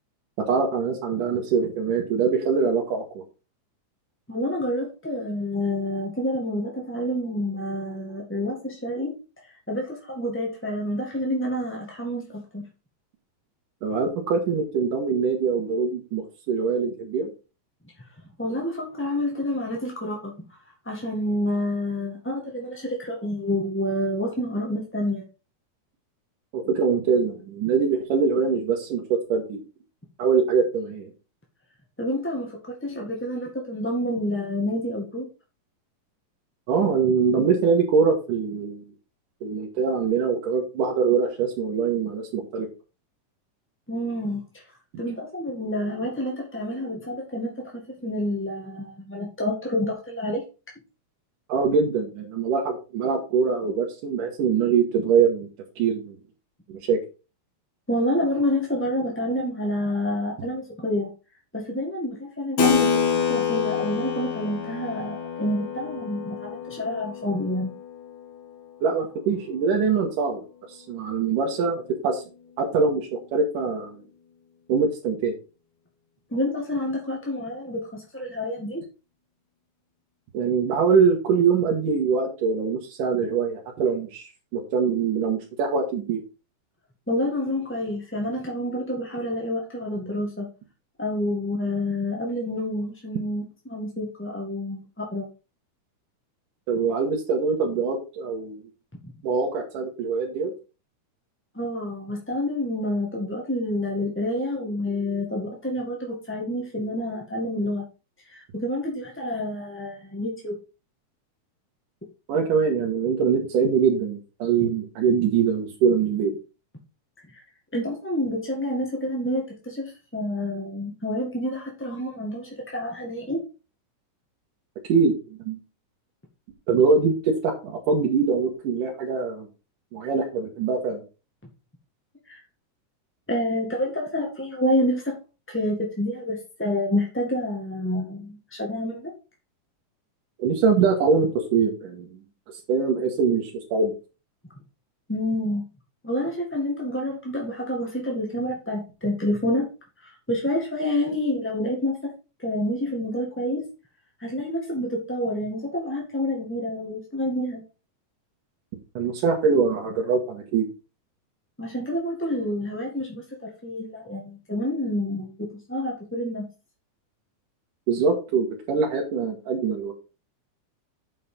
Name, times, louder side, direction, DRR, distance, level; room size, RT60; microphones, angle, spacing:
voice 1, 0.5-3.2 13.8-17.3 26.5-29.6 30.2-31.1 36.7-38.8 39.4-42.7 51.5-55.5 55.8-56.2 56.7-57.0 68.8-72.2 72.6-74.0 74.7-75.3 80.3-86.2 96.7-98.6 99.2-100.5 112.3-116.3 124.9-125.1 125.5-125.6 126.7-129.5 129.9-131.0 140.4-142.2 142.7-143.9 158.9-160.6 167.9-169.9, right 5 dB, 80° right, -1 dB, 3.2 m, -23 dB
voice 2, 4.3-9.1 9.7-12.6 18.4-20.3 20.8-25.2 32.0-35.2 43.9-44.4 45.0-50.4 57.9-61.1 61.5-63.0 63.3-67.7 76.3-78.8 87.1-90.5 91.0-95.3 99.0-99.1 101.5-107.8 108.2-110.6 117.3-117.4 117.7-123.4 132.3-132.4 133.3-135.1 135.5-139.1 145.1-145.6 146.0-149.7 150.0-152.1 152.4-153.7 154.2-157.6 161.6-166.5, left 1 dB, 5° left, -1 dB, 0.9 m, -28 dB
Keyboard (musical), 62.6-68.6, left 6 dB, 70° left, 3.0 m, -27 dB
7.7 x 5.6 x 5.5 m, 0.32 s
omnidirectional pair, 3.7 m